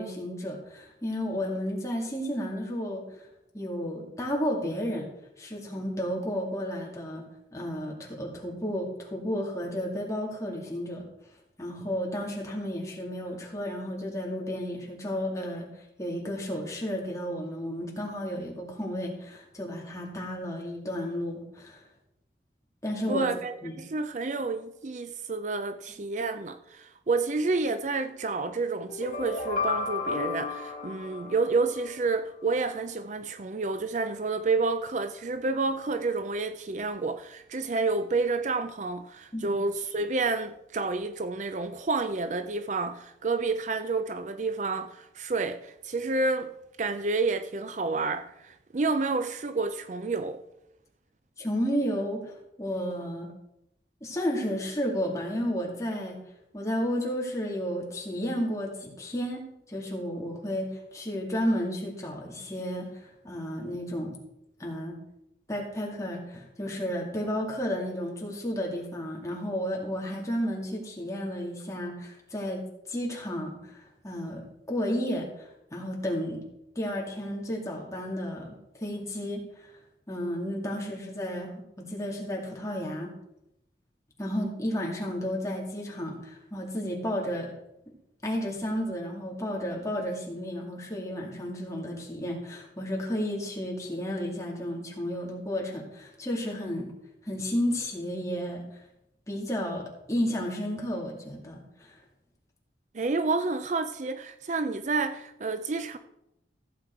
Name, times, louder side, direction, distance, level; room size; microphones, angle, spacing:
voice 1, 0.0-3.3 3.5-5.1 5.4-7.2 7.5-11.1 11.6-15.7 16.0-21.8 22.8-23.3 23.6-23.8 39.3-39.6 51.4-53.3 54.0-56.2 56.5-64.1 64.6-65.0 65.5-72.6 72.9-76.4 76.8-79.7 80.1-83.1 84.2-87.5 87.9-88.0 88.2-96.9 97.2-98.8 99.3-102.0, equal, 15° left, 2.3 m, -32 dB
voice 2, 23.1-46.5 46.8-50.4 102.9-106.0, right 3 dB, 40° right, 0.5 m, -29 dB
sound 1, 28.9-31.9, left 4 dB, 50° left, 2.5 m, -33 dB
15.0 x 7.7 x 4.6 m
head